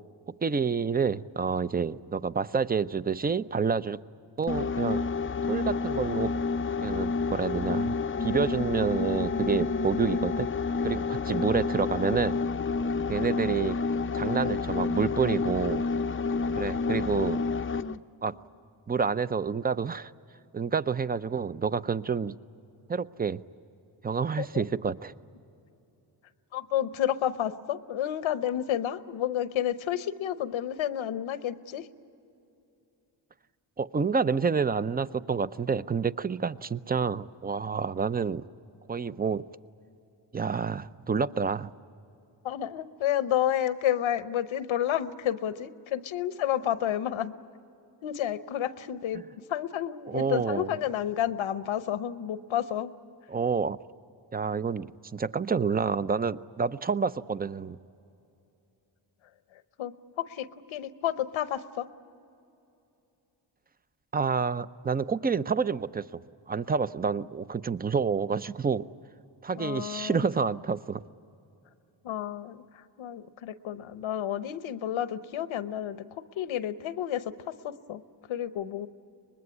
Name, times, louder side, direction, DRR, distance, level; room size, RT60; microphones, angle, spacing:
voice 1, 0.4-4.0 4.4-5.0 5.4-6.3 6.8-7.9 8.2-10.5 10.8-12.4 13.1-13.8 14.1-15.8 16.6-17.4 18.2-18.4 18.9-20.1 20.5-22.4 22.9-23.4 24.0-25.1 33.8-38.5 38.9-39.5 40.3-41.7 50.1-50.7 53.3-53.8 54.3-57.8 64.1-66.2 66.5-68.9 69.4-71.0, right 5 dB, 20° right, 16 dB, 0.6 m, -28 dB
sound 1, 4.5-18.0, left 4 dB, 25° left, 0.6 m, -29 dB
voice 2, 26.5-31.9 42.4-47.3 48.0-49.2 49.5-52.9 59.8-59.9 60.2-61.9 67.2-67.3 69.5-70.3 72.0-78.0 78.3-78.9, left 11 dB, 85° left, 13 dB, 0.9 m, -30 dB
24.5 x 20.0 x 9.8 m, 2.8 s
cardioid pair, 65°, 46 cm